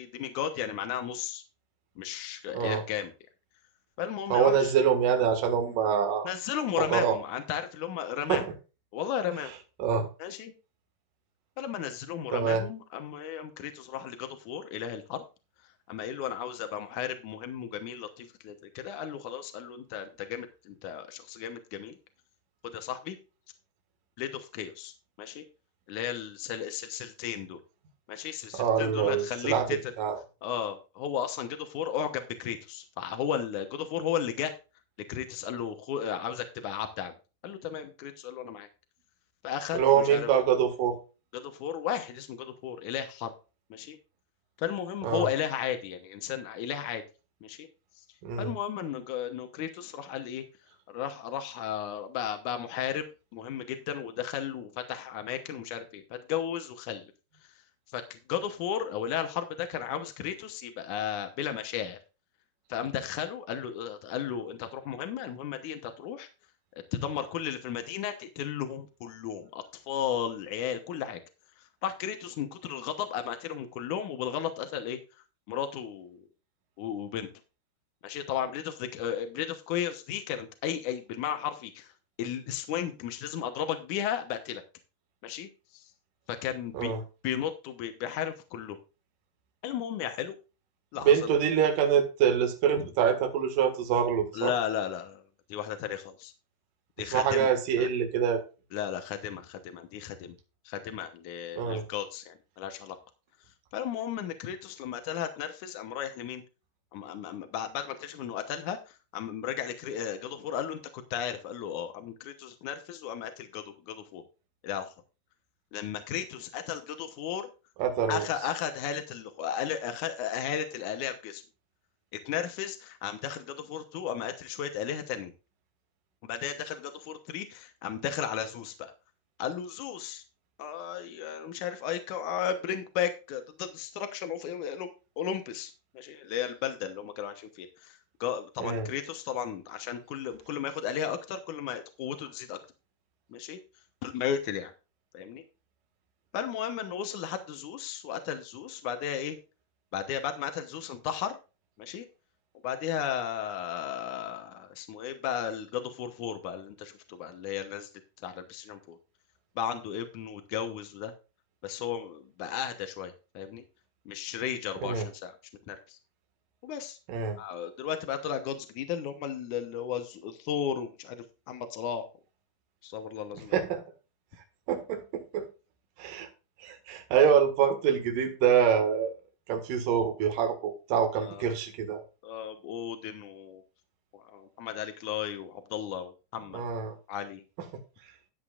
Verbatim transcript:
ديميجاد يعني معناها نص، مش اله اه كامل يعني. فالمهم يا فهو باشا نزلهم يعني عشان هم نزلهم ورماهم، فقراء. انت عارف اللي هم رماهم، والله رماهم. اه ماشي. فلما نزلهم تمام. ورماهم، اما ايه، ام كريتوس راح لجاد اوف وور اله الحرب، اما قال له انا عاوز ابقى محارب مهم وجميل لطيف كده. قال له خلاص، قال له انت انت جامد، انت شخص جامد جميل، خد يا صاحبي بليد اوف كيوس، ماشي، اللي هي السل- السلسلتين دول، ماشي، اه السلسلتين دول هتخليك السلاح تت... بتاع. اه هو اصلا جود اوف وور اعجب بكريتوس، فهو جود اوف وور هو اللي جه لكريتوس قال له خو... عاوزك تبقى عبد عندي. قال له تمام. كريتوس قال له انا معاك. اللي فاخد هو ومش مين عارف. بقى جادو فور؟ جود اوف وور واحد اسمه جود اوف وور اله حرب، ماشي. فالمهم هو اه اله عادي يعني، انسان اله عادي، ماشي. امم فالمهم ان ج- انه كريتوس راح قال ايه، راح راح آه، بقى بقى محارب مهم جدا، ودخل وفتح اماكن ومش عارف ايه، فاتجوز وخلف. فجاد اوف وور او اله الحرب ده كان عاوز كريتوس يبقى بلا مشاعر. فقام دخله، قال له قال له انت هتروح مهمه، المهمه دي انت هتروح تدمر كل اللي في المدينه، تقتلهم كلهم، اطفال عيال كل حاجه. راح كريتوس من كتر الغضب قام قتلهم كلهم، وبالغلط قتل ايه، مراته و- وبنته، ماشي. طبعا بليد اوف بليد اوف كويرز دي كانت اي اي بالمعنى الحرفي، السوينج مش لازم اضربك بيها بقتلك، ماشي. فكان بي اه بينط وبيحارب في كله. المهم يا حلو، لا حصل. بنته دي اللي هي كانت السبيريت بتاعتها كل شوية تظهر له، صح؟ لا لا لا لا، دي واحدة تانية خالص، دي اسمها خادمة. حاجة سي لا ال كده. لا لا، خادمة خادمة، دي خادمة خادمة ل- اه للجودز يعني، ملهاش علاقة. فالمهم ان كريتوس لما قتلها اتنرفز، قام رايح لمين، أم أم أم بعد بعد ما اكتشف انه قتلها، قام راجع لجاد اوف وور، قال له انت كنت عارف؟ قال له اه. قام كريتوس اتنرفز وقام قتل جاد اوف وور اللي على الحرب. لما كريتوس قتل جاد اوف وور، أخ... قتله. اخذ هالة ال... أخ... هالة الآلهة في جسمه، اتنرفز، قام داخل جاد اوف وور اتنين، قام قتل شوية آلهة تانية. وبعدين دخل جاد اوف وور تلاتة، قام داخل على زوس بقى، قال له زوس، آي مش عارف اي برينج باك ذا ديستركشن اوف اولمبس، ماشي، اللي هي البلده اللي هم كانوا عايشين فيها. جا- طبعا امم كريتوس طبعا عشان كل كل ما ياخد آلهة اكتر، كل ما قوته تزيد اكتر، ماشي، كل ما يقتل يعني، فاهمني. فالمهم انه وصل لحد زوس وقتل زوس. بعدها ايه، بعدها بعد ما قتل زوس انتحر، ماشي. وبعدها اسمه ايه بقى، الجاد اوف وور اربعة بقى اللي انت شفته بقى، اللي هي نزلت على البلاي ستيشن اربعة، بقى عنده ابن واتجوز وده، بس هو بقى اهدى شويه، فاهمني، مش ريج امم اربعة وعشرين ساعه، مش متنرفز وبس. امم آه، دلوقتي بقى طلع جودز جديده، اللي هم ال- اللي هو ز- ثور ومش عارف محمد صلاح، استغفر الله العظيم يا رب. أيوة البارت الجديد ده كان فيه ثور بيحاربوا بتاعه، كان آه، بكرش كده. آه، اودن و- ومحمد علي كلاي وعبد الله ومحمد اه علي.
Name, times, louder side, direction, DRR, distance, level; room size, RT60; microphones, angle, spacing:
voice 1, 0.0-1.4 2.0-3.1 4.0-4.7 6.2-8.5 8.9-9.5 10.2-10.5 11.6-15.2 15.9-22.0 22.6-23.2 24.2-24.9 25.2-25.5 25.9-27.6 28.1-29.9 30.4-34.5 35.1-37.1 37.4-38.7 39.4-40.3 41.3-43.3 43.7-44.0 44.6-47.0 47.4-47.7 48.4-50.4 50.9-53.1 53.3-57.1 57.9-62.0 62.7-66.3 66.9-71.2 71.8-75.0 75.5-76.2 76.8-77.3 78.0-81.9 82.2-84.6 85.2-85.9 86.3-88.8 89.6-90.4 90.9-91.3 92.8-92.9 94.3-95.2 95.5-96.3 97.0-97.5 97.8-97.9 98.7-100.4 100.7-103.0 103.7-106.4 106.9-114.2 114.6-114.9 115.7-117.5 118.1-121.4 122.1-125.3 126.2-128.9 129.4-130.2 130.6-134.9 135.2-142.6 143.3-143.6 144.0-144.7 145.1-145.4 146.3-149.4 149.9-151.4 151.8-152.1 152.6-157.9 158.2-159.0 159.6-161.1 161.6-163.6 164.1-165.3 165.7-166.0 166.6-167.0 167.4-172.0 172.8-173.6 181.2-181.4 182.2-183.6 184.1-186.6 187.1-187.4, left 9 dB, 70° left, 7 dB, 2.0 m, -34 dB
voice 2, 4.3-6.3 6.8-7.2 8.3-8.4 9.8-10.1 12.3-12.6 28.6-29.7 30.0-30.2 39.7-41.0 45.0-45.3 48.2-48.5 86.7-87.0 91.0-94.5 97.1-98.4 101.6-101.8 117.8-118.3 138.6-138.9 164.8-165.1 167.1-167.4 173.5-173.8 174.7-175.5 176.0-176.3 176.6-179.1 179.5-182.0 186.5-186.9, right 8 dB, 60° right, 5 dB, 3.1 m, -25 dB
13.0 x 9.5 x 2.5 m, 0.31 s
omnidirectional pair, 4.7 m